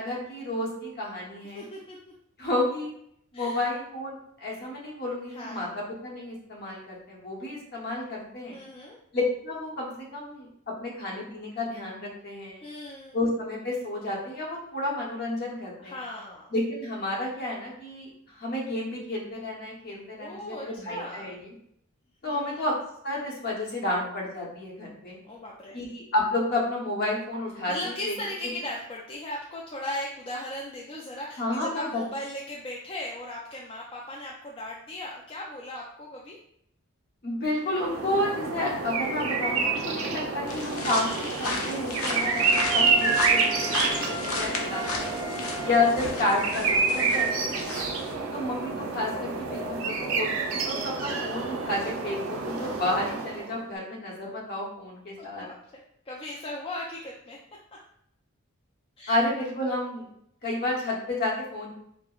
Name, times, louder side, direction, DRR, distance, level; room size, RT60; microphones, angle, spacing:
voice 1, 0.0-1.6 2.4-2.9 3.3-8.6 9.1-10.5 10.8-12.6 13.1-16.0 16.5-21.5 22.2-22.7 23.0-25.2 25.7-28.2 31.4-32.0 37.2-45.2 45.6-47.9 48.3-55.5 59.1-60.1 60.4-61.7, left 2 dB, 50° left, -3 dB, 0.9 m, -31 dB
voice 2, 1.5-2.0 3.3-3.7 5.3-5.7 8.5-9.0 12.6-13.2 15.8-16.5 20.2-21.3 22.2-22.6 25.2-25.8 27.7-36.4 39.9-40.2 43.7-44.5 45.3-45.7 52.4-52.8 55.2-55.5 56.1-57.4 59.0-59.2, left 1 dB, 25° left, -3 dB, 0.4 m, -38 dB
sound 1, 37.6-53.6, right 4 dB, 70° right, 0.5 m, -28 dB
sound 2, 40.5-48.1, left 3 dB, 85° left, 0.6 m, -34 dB
Wind instrument woodwind instrument, 42.3-46.1, right 3 dB, 20° right, 0.9 m, -37 dB
4.5 x 2.1 x 2.4 m, 0.71 s
head